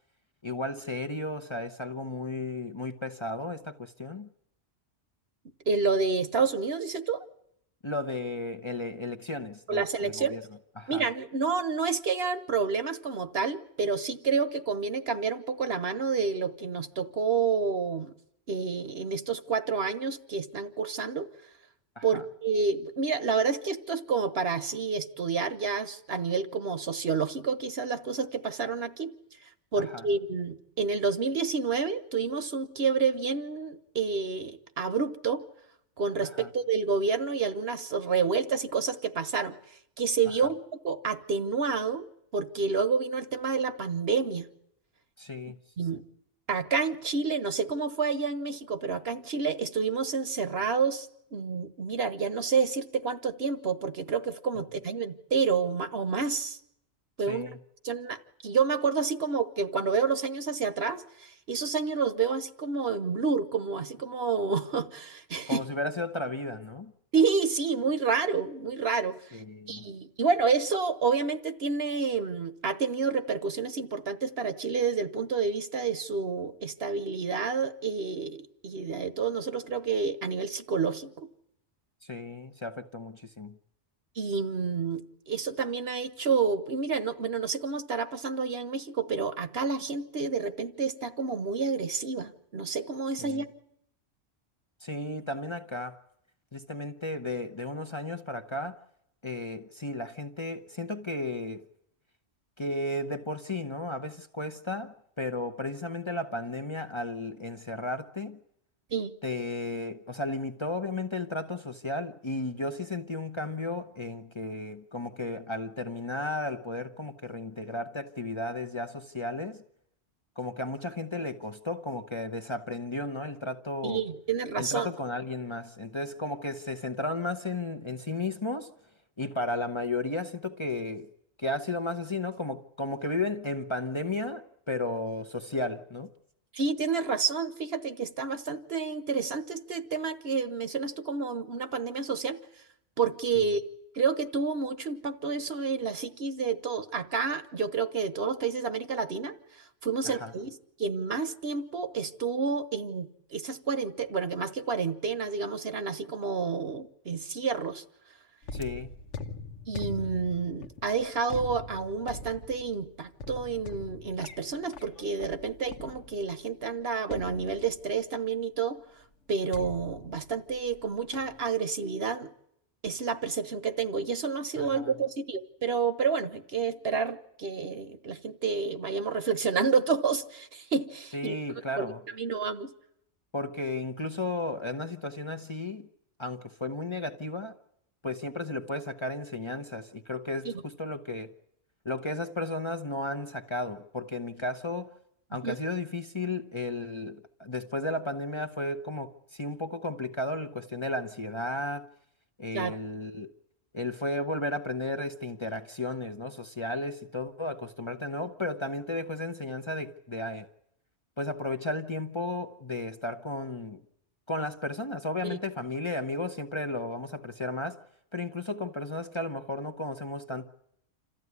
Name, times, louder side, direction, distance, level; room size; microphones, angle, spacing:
voice 1, 0.4-4.3 7.8-10.4 10.8-11.1 22.0-22.2 29.9-30.1 36.2-36.5 45.2-45.6 57.3-57.6 65.5-66.9 69.3-69.9 82.0-83.6 93.2-93.4 94.8-96.0 96.5-98.8 99.2-101.6 102.6-108.4 109.2-119.6 120.4-124.0 124.6-128.7 129.2-131.1 131.4-136.1 143.3-143.4 150.0-150.3 158.5-158.9 174.6-174.9 181.1-182.0 183.3-185.9 186.2-187.5 188.0-191.3 191.8-194.9 195.3-201.9 202.4-203.3 203.7-210.5 211.2-213.8 214.3-217.8 218.1-220.5, left 2 dB, 25° left, 0.9 m, -34 dB
voice 2, 5.7-7.3 9.7-10.4 10.9-18.1 18.5-21.3 22.0-29.1 29.7-35.4 36.0-39.6 40.0-42.1 42.3-44.5 45.8-46.0 46.5-56.6 57.2-57.5 57.8-65.7 67.1-69.4 69.7-81.3 84.2-93.5 108.9-109.1 123.8-124.9 136.5-142.4 143.0-143.6 143.9-149.3 149.8-157.8 159.7-168.8 169.3-172.3 172.8-181.3 181.7-182.7 190.4-190.5 195.4-195.6 202.5-202.8 215.2-215.4, right 5 dB, 60° right, 1.3 m, -29 dB
sound 1, 158.4-166.4 167.1-168.1 169.5-170.8 171.1-171.5, left 3 dB, 85° left, 1.5 m, -42 dB
27.5 x 14.5 x 9.6 m
omnidirectional pair, 1.2 m